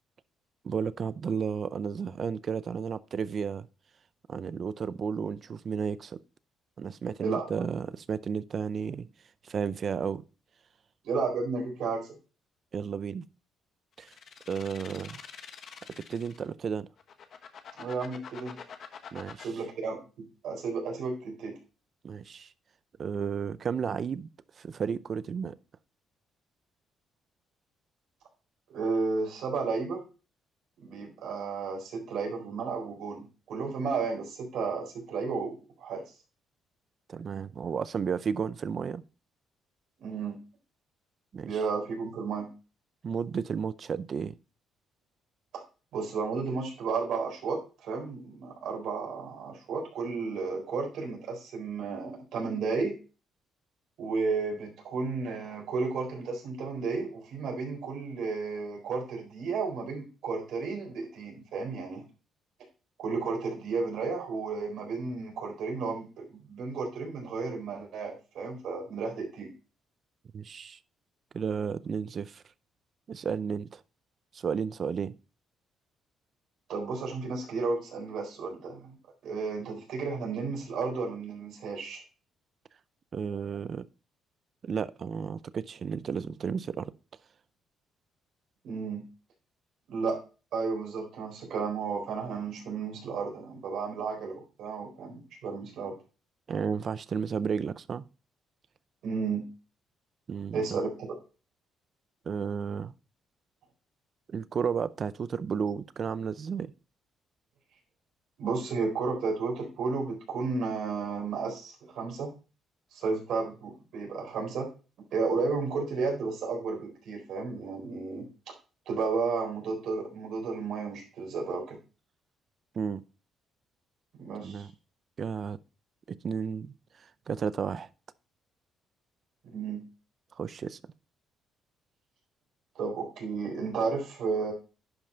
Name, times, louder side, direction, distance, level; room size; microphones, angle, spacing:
voice 1, 0.6-3.7 4.3-6.2 6.8-9.1 9.4-10.2 12.7-13.3 14.0-14.1 14.5-15.2 16.0-16.9 19.1-19.5 22.0-22.5 23.0-24.3 24.6-25.6 37.1-39.0 41.3-41.6 43.0-44.3 70.3-70.8 71.3-72.4 73.1-73.8 74.3-75.2 83.1-83.9 84.6-86.9 96.5-98.0 100.3-100.8 102.3-102.9 104.3-106.7 122.7-123.0 124.4-124.7 125.2-125.6 126.1-127.9 130.4-130.8, right 6 dB, 45° right, 0.5 m, -33 dB
voice 2, 11.0-12.2 17.8-18.6 19.4-21.6 28.7-30.0 30.8-36.0 40.0-40.4 41.4-42.5 45.9-52.9 54.0-62.0 63.0-69.5 76.7-79.0 79.2-82.0 88.6-89.0 89.9-90.2 90.5-95.9 99.0-99.4 100.5-101.1 108.4-112.3 112.9-114.7 115.1-118.3 118.9-121.8 124.2-124.7 129.4-129.8 132.7-134.5, right 4 dB, 70° right, 4.0 m, -33 dB
sound 1, 14.0-16.5 17.0-19.4, left 7 dB, 55° left, 1.2 m, -46 dB
10.5 x 5.4 x 3.9 m
cardioid pair, 110°, 0 cm